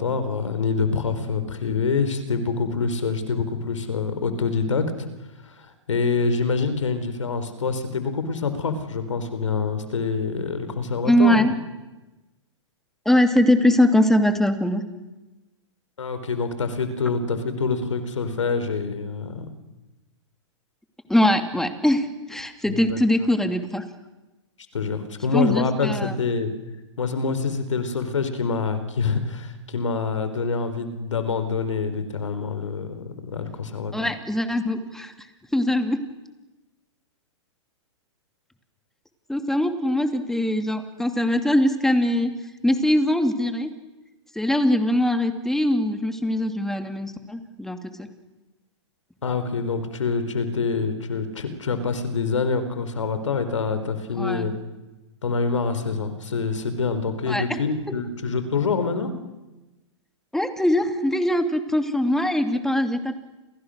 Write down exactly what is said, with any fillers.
euh, ni de prof euh, privé. J'étais beaucoup plus, euh, j'étais beaucoup plus euh, autodidacte. Et j'imagine qu'il y a une différence. Toi, c'était beaucoup plus un prof, je pense, ou bien c'était le conservatoire? Ouais, ouais, c'était plus un conservatoire pour moi. Ah, ok, donc t'as fait tout, t'as fait tout le truc, solfège et... euh, Ouais, ouais. C'était tout des d'accord. cours et des profs. Je te jure. Parce que Je moi, pense je me rappelle, jusqu'à... c'était... Moi, c'est- moi aussi, c'était le solfège qui m'a qui, qui m'a donné envie d'abandonner littéralement le, le conservatoire. Ouais, j'avoue. J'avoue. Sincèrement, pour moi, c'était genre conservatoire jusqu'à mes, mes seize ans, je dirais. C'est là où j'ai vraiment arrêté, où je me suis mise à jouer à la maison, genre toute seule. Ah, ok, donc tu, tu étais, tu, tu, tu as passé des années au conservatoire et t'as, t'as fini, Ouais, t'en as eu marre à seize ans. C'est, c'est bien. Donc, et ouais. depuis, tu, tu joues toujours maintenant? Ouais, toujours. Dès que j'ai un peu de temps sur moi et que j'ai pas, j'ai pas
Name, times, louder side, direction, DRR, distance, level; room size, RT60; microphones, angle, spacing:
voice 1, 0.0-5.1 5.5-11.5 16.0-19.5 22.7-23.0 24.7-26.5 27.0-33.9 49.2-54.5 55.2-59.1, left 4 dB, 85° left, 10 dB, 4.1 m, -26 dB
voice 2, 11.0-11.6 13.0-14.8 21.1-23.8 25.3-26.2 33.9-35.1 35.5-36.0 39.3-42.3 42.6-43.7 44.3-47.9 54.2-54.5 57.3-57.6 60.3-63.2, left 1 dB, 5° left, 7 dB, 2.8 m, -22 dB
29.5 x 28.0 x 6.6 m, 1.1 s
hypercardioid pair, 120°, 15 cm